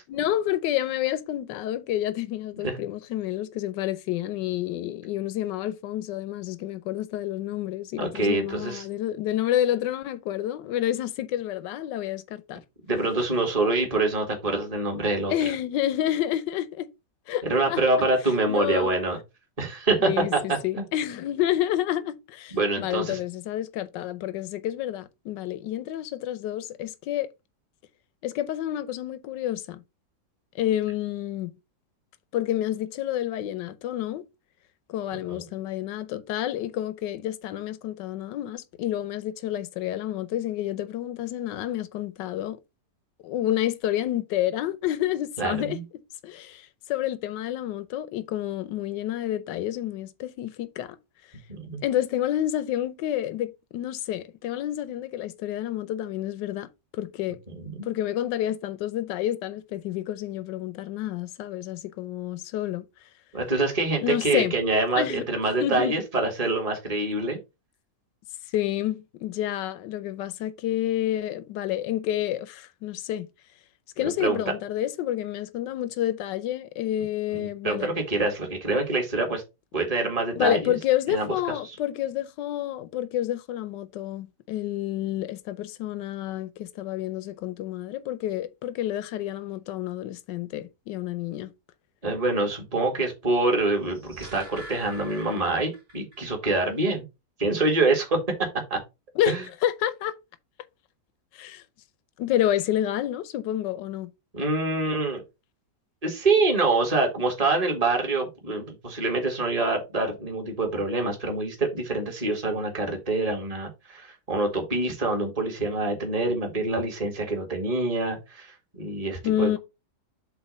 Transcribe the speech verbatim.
No, porque ya me habías contado que ya tenías dos primos gemelos que se parecían y, y uno se llamaba Alfonso, además, es que me acuerdo hasta de los nombres, y el Ok, otro se llamaba, entonces del, del nombre del otro no me acuerdo, pero esa sí que es verdad, la voy a descartar. de pronto es uno solo y por eso no te acuerdas del nombre del otro. Era una prueba para tu memoria, No, bueno. sí, sí, sí. Bueno, Vale, entonces, entonces esa descartada, porque sé que es verdad. Vale, y entre las otras dos, es que es que ha pasado una cosa muy curiosa. Em, Porque me has dicho lo del vallenato, ¿no? Como, vale, me ujú, gusta el vallenato, tal, y como que ya está, no me has contado nada más. Y luego me has dicho la historia de la moto y sin que yo te preguntase nada, me has contado una historia entera, claro. ¿sabes? Sobre el tema de la moto y como muy llena de detalles y muy específica. Ujú. Entonces tengo la sensación que, de, no sé, tengo la sensación de que la historia de la moto también es verdad, porque, Ujú. porque me contarías tantos detalles tan específicos sin yo preguntar nada, ¿sabes? Así como solo. Bueno, tú sabes que hay gente No que, que sé. añade más, entre más detalles para hacerlo más creíble. Sí, ya, lo que pasa que, vale, en que, uf, no sé, es que no Pero sé qué pregunta, preguntar de eso porque me has contado mucho detalle. eh, pregunta lo Vale, que quieras, lo que creo que la historia pues puede tener más vale, ¿por qué detalles os en dejo, ambos casos. por qué os dejo, por qué os dejo la moto el, esta persona que estaba viéndose con tu madre? Porque, porque le dejaría la moto a un adolescente y a una niña. Eh, bueno, supongo que es por, eh, porque estaba cortejando a mi mamá y, y quiso quedar bien. ¿Quién soy yo eso? Pero es ilegal, ¿no? Supongo, ¿o no? Mm, sí, no, o sea, como estaba en el barrio, eh, posiblemente eso no iba a dar ningún tipo de problemas, pero muy diste- diferente si yo salgo a una carretera, una, a una autopista, donde un policía me va a detener y me va a pedir la licencia que no tenía y ese tipo de Mm, cosas.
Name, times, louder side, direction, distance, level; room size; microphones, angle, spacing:
voice 1, 0.1-12.6 15.3-16.9 17.3-17.8 18.5-18.9 20.0-27.3 28.2-29.8 30.6-31.5 32.3-34.2 34.9-42.6 43.2-45.8 46.2-51.0 51.8-57.4 57.8-62.8 64.0-64.5 65.0-65.3 65.6-65.9 68.5-73.3 74.0-77.9 80.4-91.5 99.2-99.4 99.6-100.1 101.3-101.6 102.2-104.1 119.2-119.6, left 12 dB, 85° left, 1.3 m, -29 dB
voice 2, 8.0-8.9 12.9-15.3 17.4-19.2 19.6-20.4 20.8-20.9 22.5-23.2 35.3-35.5 45.4-45.8 51.5-51.8 57.5-57.8 63.3-67.4 74.0-74.4 77.3-79.4 79.7-80.8 81.1-81.4 92.0-97.0 97.4-98.2 98.7-98.8 99.3-99.4 104.3-105.2 106.0-119.6, right 2 dB, 20° right, 1.9 m, -26 dB
sound 1, 93.7-96.2 96.5-96.6, right 1 dB, 40° right, 3.6 m, -44 dB
8.0 x 2.8 x 5.2 m
omnidirectional pair, 1.9 m